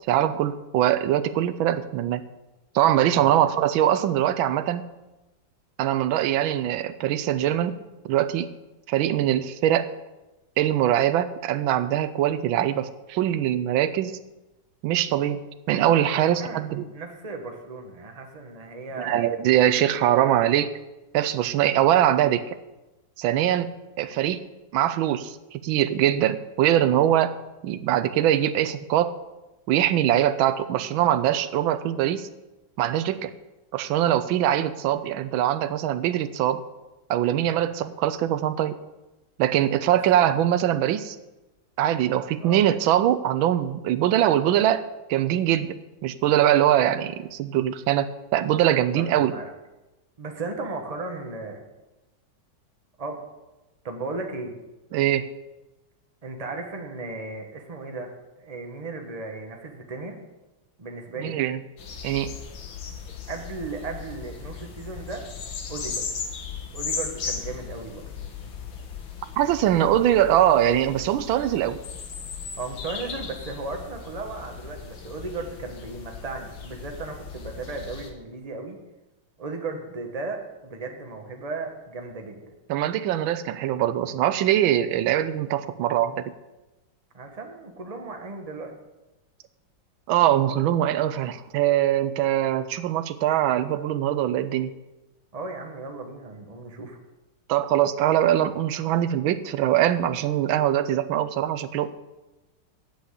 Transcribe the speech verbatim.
في العالم كله. هو دلوقتي كل الفرق بتتمناه. طبعا باريس عمرها ما هتفرط فيه. واصلا دلوقتي عامه انا من رايي يعني ان باريس سان جيرمان دلوقتي فريق من الفرق المرعبه، لان عندها كواليتي لعيبه في كل المراكز مش طبيعي، من اول الحارس لحد. نفس برشلونة، يعني حاسس ان هي دي يا شيخ حرام عليك. نفس برشلونه إيه؟ اولا عندها دكه، ثانيا فريق معاه فلوس كتير جدا ويقدر ان هو ي- بعد كده يجيب اي صفقات ويحمي اللعيبه بتاعته. برشلونه ما عندهاش ربع فلوس باريس، ما عندهاش دكه. برشلونه لو في لعيب اتصاب، يعني انت لو عندك مثلا بدري اتصاب او لامين يامال اتصاب، خلاص كده برشلونه طيب. لكن اتفرج كده على هجوم مثلا باريس، عادي لو في اتنين اتصابوا عندهم البودلة، والبودلة جامدين جدا، مش بودلة بقى اللي هو يعني يسدوا الخانة، لا بودلة جامدين قوي. فاهم. بس انت مؤخرا اه طب بقول لك ايه، ايه؟ انت عارف ان اسمه ايه ده، إيه، مين اللي بينافس بتانية بالنسبة مين لي؟ اللي يعني؟ قبل قبل نص السيزون ده اوديجارد. اوديجارد كان جامد قوي برضه. حاسس ان اوديجارد اه يعني، بس هو مستواه نزل قوي. هو مستواه نزل، بس هو ارسنال كلها واقعه دلوقتي، بس اوديجارد كان بيمتعني، بالذات انا كنت بتابع الدوري الانجليزي قوي. اوديجارد ده بجد موهبه جامده جدا. طب ما ديكلان رايس كان حلو برضه، بس ما اعرفش ليه اللعيبه دي انطفت مره واحده كده. عشان كلهم واقعين دلوقتي. اه هم كلهم واعيين قوي فعلا. آه، انت تشوف الماتش بتاع ليفربول النهارده ولا ايه الدنيا؟ اه يا عم يلا بينا نقوم نشوف. طب خلاص تعالى بقى يلا نقوم نشوف عندي في البيت في الروقان، علشان القهوه دلوقتي زحمه قوي بصراحه شكله.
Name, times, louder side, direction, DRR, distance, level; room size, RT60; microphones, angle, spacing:
voice 1, 0.1-2.2 2.7-4.8 5.8-7.8 8.0-8.5 8.9-9.9 10.6-14.2 14.8-16.9 19.0-20.8 21.1-22.4 23.2-23.7 24.0-24.4 24.7-27.4 27.6-29.1 29.7-32.3 32.8-33.3 33.7-36.6 37.1-38.8 39.4-41.2 41.8-49.3 54.9-55.2 61.2-61.6 62.0-62.3 69.4-71.8 82.7-86.3 90.1-94.7 97.5-101.9, right 11 dB, 90° right, 13 dB, 1.4 m, -22 dB
voice 2, 16.1-19.3 19.6-19.9 37.4-37.6 39.9-40.0 42.4-42.7 48.9-49.5 50.2-51.6 53.0-53.2 53.8-54.5 56.2-58.1 58.4-60.2 60.8-61.4 63.3-65.2 65.7-66.0 66.7-68.0 72.6-78.8 79.4-82.4 87.1-88.7 95.3-97.0, right 3 dB, 20° right, 3 dB, 1.2 m, -36 dB
sound 1, 61.8-78.1, left 6 dB, 85° left, 2.1 m, -37 dB
8.4 x 8.0 x 8.1 m, 1.0 s
omnidirectional pair, 2.1 m